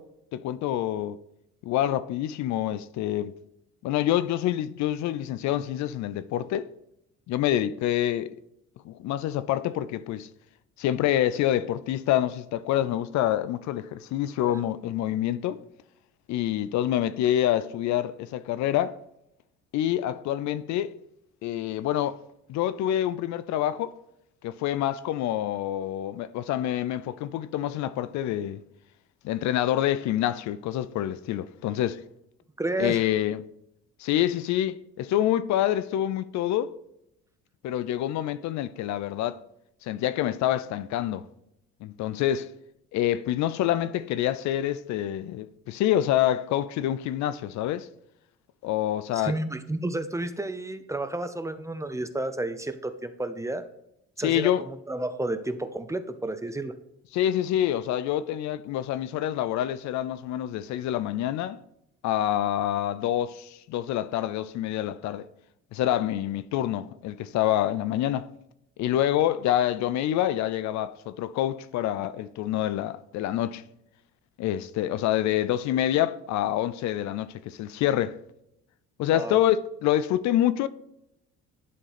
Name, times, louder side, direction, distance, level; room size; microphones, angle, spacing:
voice 1, 0.3-1.2 1.6-3.3 3.8-6.7 7.3-8.3 8.8-10.3 10.8-15.6 16.3-19.0 19.7-20.9 21.4-22.2 22.5-23.9 24.4-28.6 29.2-32.0 32.8-33.4 34.0-36.7 37.6-39.4 39.8-41.2 41.8-42.5 42.9-47.9 48.6-49.4 54.2-54.6 57.1-61.6 62.0-65.3 65.7-68.3 68.8-73.6 74.4-78.2 79.0-80.7, left 12 dB, 70° left, 0.5 m, -27 dB
voice 2, 32.6-33.0 49.1-53.6 54.2-56.7 79.1-79.4, right 2 dB, 10° right, 0.6 m, -31 dB
11.0 x 3.8 x 4.2 m
cardioid pair, 115°, 30 cm